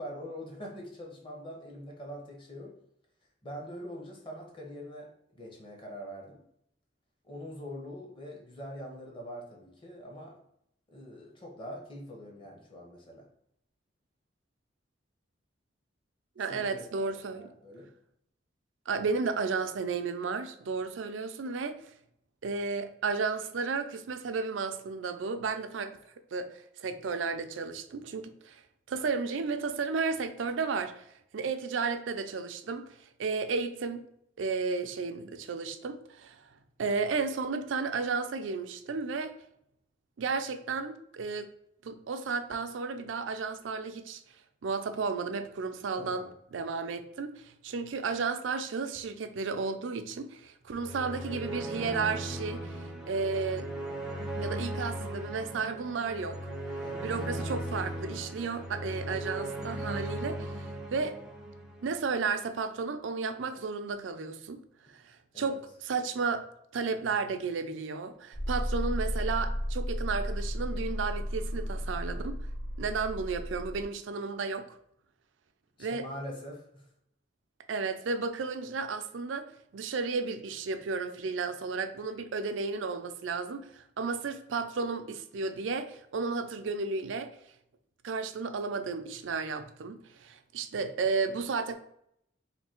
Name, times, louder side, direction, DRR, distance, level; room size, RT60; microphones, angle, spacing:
voice 1, 0.0-2.7 3.4-5.1 5.3-6.4 7.2-10.4 10.9-13.2 16.5-17.9 46.0-46.3 56.8-57.1 57.4-57.8 65.3-65.6 75.8-76.9, equal, 25° left, -1 dB, 0.9 m, -44 dB
voice 2, 16.4-17.5 18.9-21.8 22.4-26.0 26.3-26.5 26.8-28.6 28.9-31.0 31.3-32.9 33.2-34.1 34.4-36.4 36.8-39.3 40.2-41.5 41.8-44.2 44.6-53.7 54.4-56.4 57.0-61.2 61.8-64.6 64.9-66.4 66.7-72.4 72.8-74.8 75.8-76.0 77.7-79.5 79.7-87.3 88.0-91.8, right 4 dB, 80° right, 8 dB, 0.4 m, -33 dB
sound 1, 50.7-62.0, right 1 dB, 5° right, 0.5 m, -38 dB
sound 2, 68.3-73.8, equal, 70° left, 1.3 m, -33 dB
3.2 x 2.7 x 4.3 m, 0.74 s
head